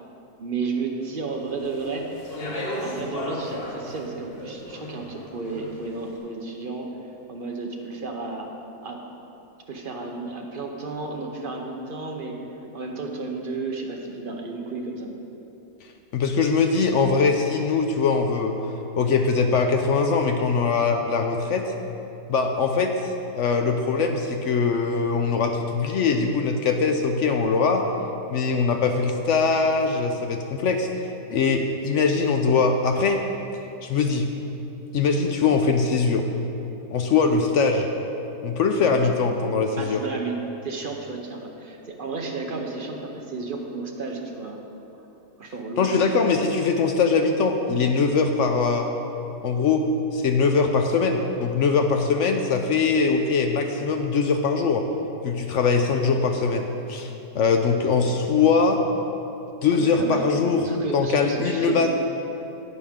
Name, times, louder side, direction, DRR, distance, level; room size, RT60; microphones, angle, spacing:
voice 1, 0.4-2.1 2.8-8.5 8.8-9.0 9.7-12.4 12.7-15.1 39.8-44.6 45.4-45.9 59.7-60.2 60.6-61.9, right 3 dB, 45° right, 1 dB, 0.7 m, -32 dB
Speech, 1.6-5.9, left 1 dB, 40° left, 1.3 m, -35 dB
voice 2, 16.1-18.6 19.0-21.7 22.3-27.8 28.3-33.2 33.8-34.3 34.9-36.2 36.9-37.9 38.4-40.0 45.8-48.9 49.4-54.8 55.2-58.8 59.6-61.9, left 4 dB, 70° left, 4 dB, 0.7 m, -22 dB
10.5 x 9.0 x 3.6 m, 2.9 s
omnidirectional pair, 1.8 m